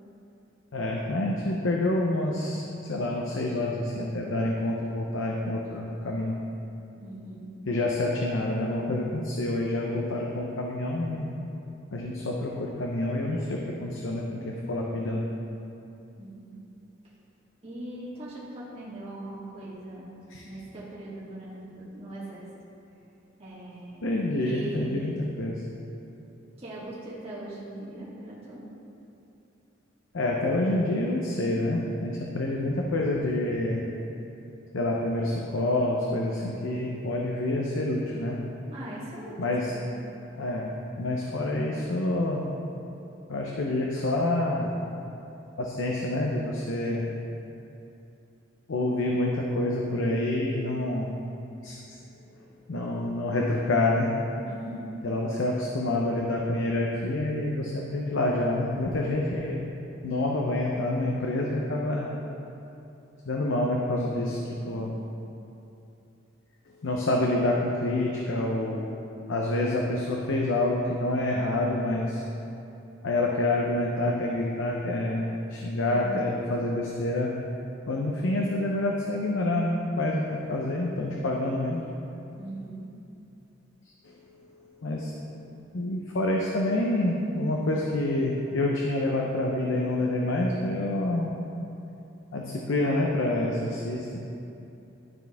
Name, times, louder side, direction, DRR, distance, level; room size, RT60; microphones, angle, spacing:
voice 1, 0.7-6.4 7.7-11.3 11.9-15.2 20.3-20.4 24.0-25.6 30.1-33.8 34.7-38.4 39.4-39.7 40.4-40.7 41.0-42.5 43.3-44.7 45.6-47.0 48.7-51.1 51.6-52.0 52.3-54.1 55.0-59.6 60.0-62.1 63.2-64.4 64.6-64.9 66.7-68.9 69.3-72.2 73.0-77.3 77.9-81.8 84.0-84.2 84.8-85.3 85.7-91.3 92.3-94.2, left 1 dB, 90° left, -1 dB, 0.7 m, -27 dB
voice 2, 7.0-7.5 16.2-16.5 17.6-20.1 20.4-22.5 23.4-24.1 24.4-25.3 26.6-28.6 38.7-39.9 54.5-54.9 64.6-64.9 75.9-76.3 82.4-82.8, right 1 dB, 30° right, -10 dB, 1.6 m, -40 dB
12.0 x 4.2 x 3.4 m, 2.8 s
head